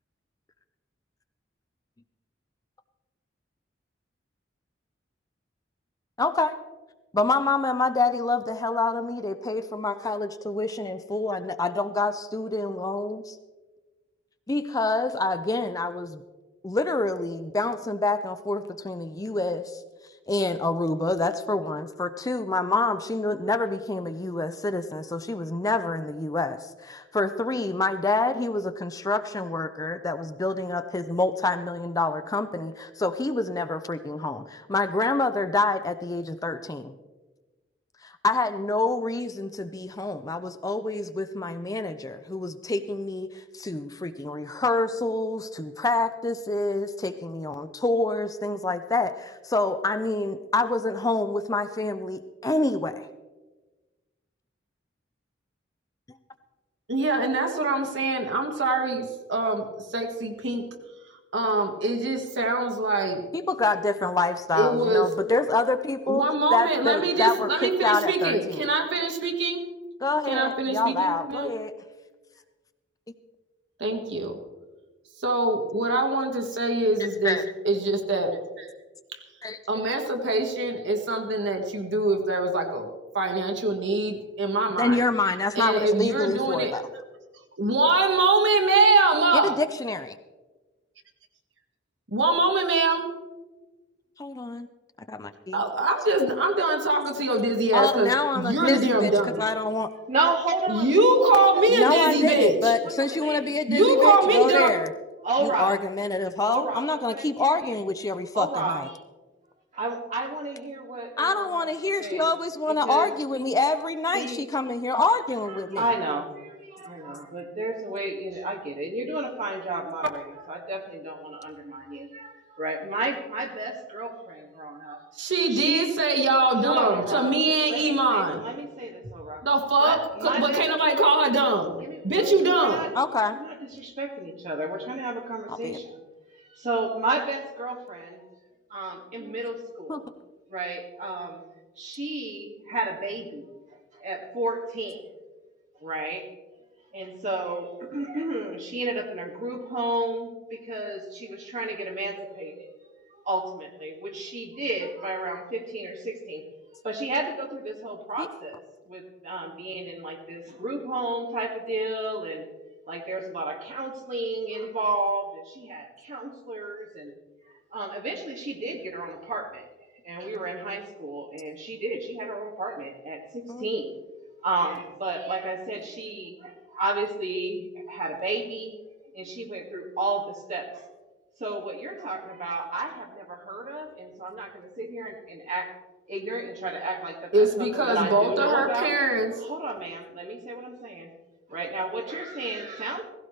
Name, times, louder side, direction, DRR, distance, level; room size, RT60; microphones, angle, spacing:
voice 1, 6.2-6.5 7.1-13.2 14.5-16.2 16.6-19.8 20.3-36.9 38.0-53.1 63.3-66.2 66.5-68.6 70.0-71.7 77.2-77.4 79.4-79.6 84.8-86.8 89.3-90.2 94.2-94.7 95.1-95.6 97.7-99.9 101.7-104.9 105.4-108.9 111.2-115.8 132.9-133.4 135.6-135.8 139.9-140.0 158.2-158.3 173.5-173.7, left 3 dB, 20° left, 10 dB, 0.5 m, -27 dB
voice 2, 56.9-59.7 59.9-60.7 61.3-63.2 64.5-65.1 66.1-69.6 70.3-71.5 73.8-74.3 75.2-77.4 77.7-78.3 78.6-78.7 79.7-82.9 83.1-85.0 85.6-86.7 87.6-89.5 92.1-93.1 95.5-98.1 98.4-99.4 100.7-102.7 103.7-104.7 125.2-128.4 129.4-131.7 132.0-132.8 187.3-189.3, right 2 dB, 75° right, 3 dB, 1.8 m, -23 dB
voice 3, 100.1-101.7 102.8-103.6 103.9-104.4 105.2-105.8 106.5-107.8 108.3-108.9 109.7-111.7 112.0-112.3 112.7-113.1 114.1-114.5 115.5-125.1 125.5-125.9 126.5-129.4 129.8-130.7 131.8-132.9 133.3-136.0 136.4-138.2 138.7-140.1 140.5-141.4 141.8-143.5 144.0-145.0 145.8-146.3 146.9-152.7 153.1-156.4 156.8-158.6 158.9-162.4 162.9-167.1 167.7-169.7 170.0-174.0 174.4-178.8 179.1-180.8 181.4-185.7 186.1-188.9 189.4-191.1 191.5-193.0, right 2 dB, 40° right, -1 dB, 2.1 m, -32 dB
17.0 x 16.5 x 3.3 m, 1.2 s
head